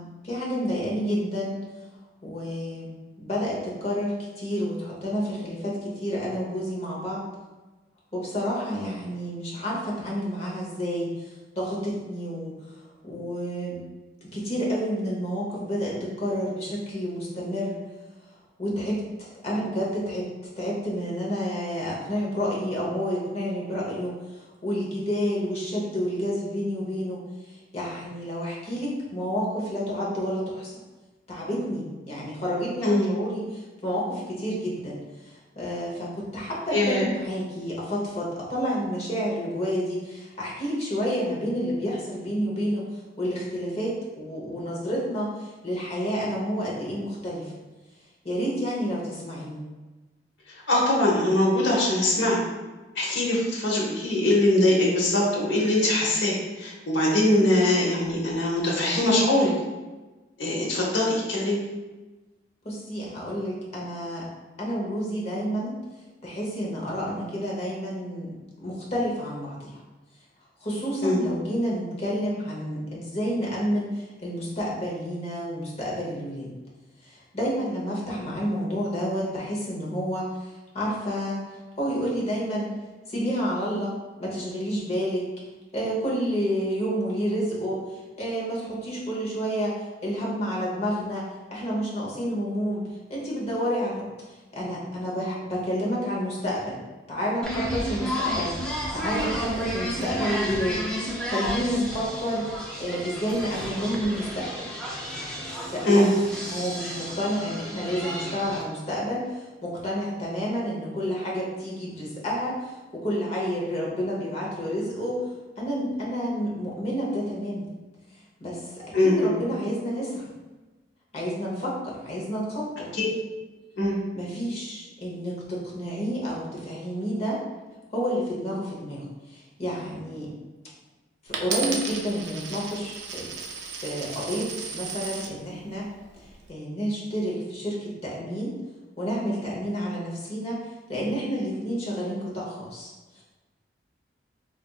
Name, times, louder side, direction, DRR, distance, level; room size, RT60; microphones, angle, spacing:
voice 1, 0.0-1.6 2.2-7.2 8.1-12.6 13.0-13.8 14.2-17.8 18.6-30.8 31.3-42.9 43.2-47.5 48.2-49.7 62.6-64.3 64.6-65.8 66.2-69.8 70.6-76.5 77.0-81.4 81.8-82.7 83.1-85.2 85.7-96.8 97.1-104.7 105.7-106.1 106.5-115.3 115.6-117.7 118.4-120.3 121.1-122.9 124.1-127.4 127.9-130.3 131.2-133.3 133.8-135.9 136.2-138.6 139.0-143.2, equal, 35° left, -4 dB, 0.8 m, -30 dB
voice 2, 36.7-37.1 50.7-52.4 53.0-59.5 60.4-61.6 71.0-71.2 105.8-106.1 118.9-119.3 123.0-123.1 123.8-123.9, left 1 dB, 85° left, -4 dB, 0.9 m, -22 dB
sound 1, 97.4-108.6, equal, 5° left, 0.5 m, -32 dB
Coin (dropping), 131.3-135.3 136.0-136.5, right 5 dB, 70° right, 0.4 m, -34 dB
4.1 x 2.5 x 2.3 m, 1.2 s
head